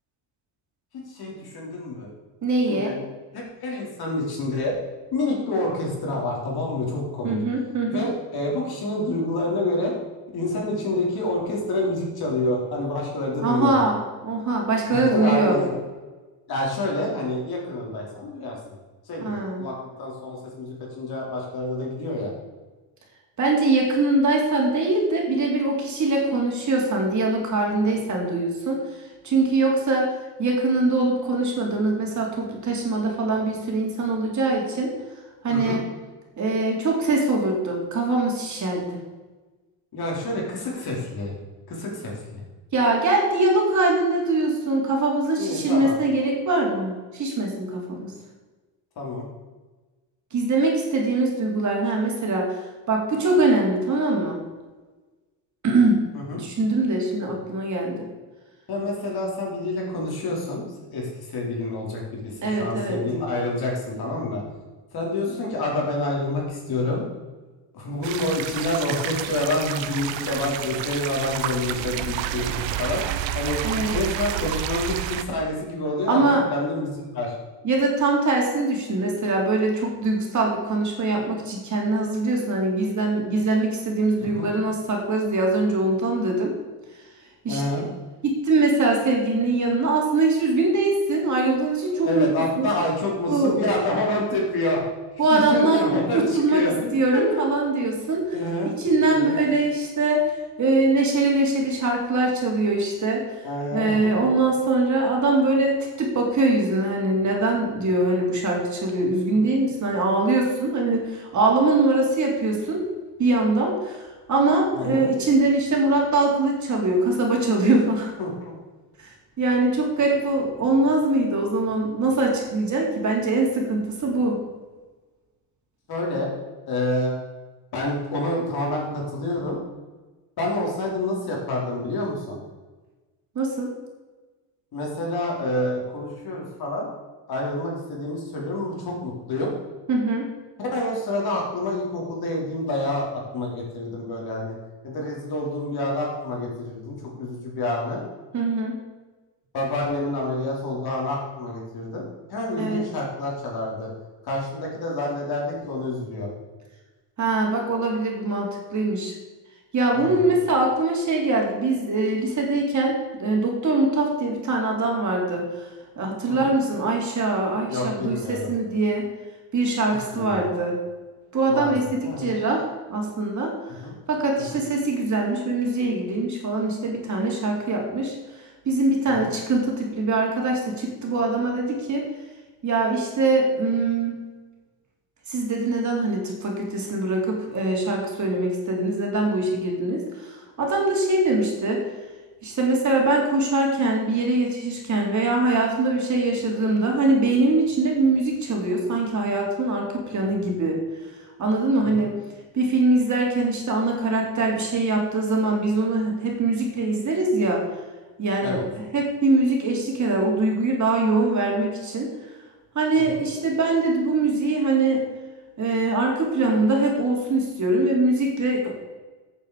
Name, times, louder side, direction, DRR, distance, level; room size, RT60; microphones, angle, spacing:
voice 1, 0.9-2.1 2.7-3.0 3.3-4.7 5.1-7.4 7.9-9.9 10.3-13.8 14.9-15.8 16.5-18.6 19.1-22.3 35.5-35.8 39.9-41.3 41.7-42.4 45.4-45.9 49.0-49.2 56.1-56.4 58.7-60.6 60.9-64.4 64.9-67.0 67.7-73.0 73.3-73.6 73.9-77.3 84.2-84.5 87.5-87.9 92.0-94.8 95.3-97.4 98.3-98.7 99.1-99.4 103.4-104.2 109.3-109.5 114.7-115.1 118.2-118.5 125.9-126.3 126.7-127.1 127.7-129.6 130.4-132.4 134.7-136.9 137.3-139.5 140.6-143.1 143.3-144.6 144.8-148.0 149.5-152.0 152.3-153.9 154.2-156.3 159.9-160.3 166.3-166.5 167.7-168.5 170.1-170.5 171.5-171.7 172.0-172.3 173.8-173.9 174.5-174.6 179.2-179.3 202.0-202.1 208.4-208.7 213.0-213.2, left 2 dB, 50° left, -2 dB, 4.7 m, -28 dB
voice 2, 2.4-2.9 7.2-8.1 13.4-15.6 19.2-19.6 23.4-28.8 29.2-30.1 30.4-34.9 35.4-35.9 36.4-39.0 42.7-48.1 50.3-52.6 52.9-54.4 55.6-56.0 56.4-58.1 62.4-63.0 73.6-73.9 76.1-76.5 77.6-86.5 87.4-87.6 88.2-92.3 92.6-92.7 93.3-93.6 95.2-96.6 96.9-98.4 98.8-100.2 100.6-103.4 103.7-112.8 113.2-118.1 119.0-124.4 133.4-133.7 139.9-140.2 148.3-148.7 152.6-152.8 157.2-159.1 159.7-165.7 166.0-169.1 169.5-170.8 171.3-171.8 172.2-172.6 172.9-173.5 174.1-178.2 178.7-182.0 182.6-184.2 185.3-191.8 192.4-200.8 201.4-202.1 202.5-207.6 208.2-208.6 208.9-212.1 212.8-215.0 215.6-218.8, right 2 dB, 40° right, 0 dB, 3.7 m, -22 dB
sound 1, 68.0-75.2, right 12 dB, 75° right, 1.1 m, -30 dB
14.0 x 8.6 x 5.2 m, 1.2 s
cardioid pair, 115°, 46 cm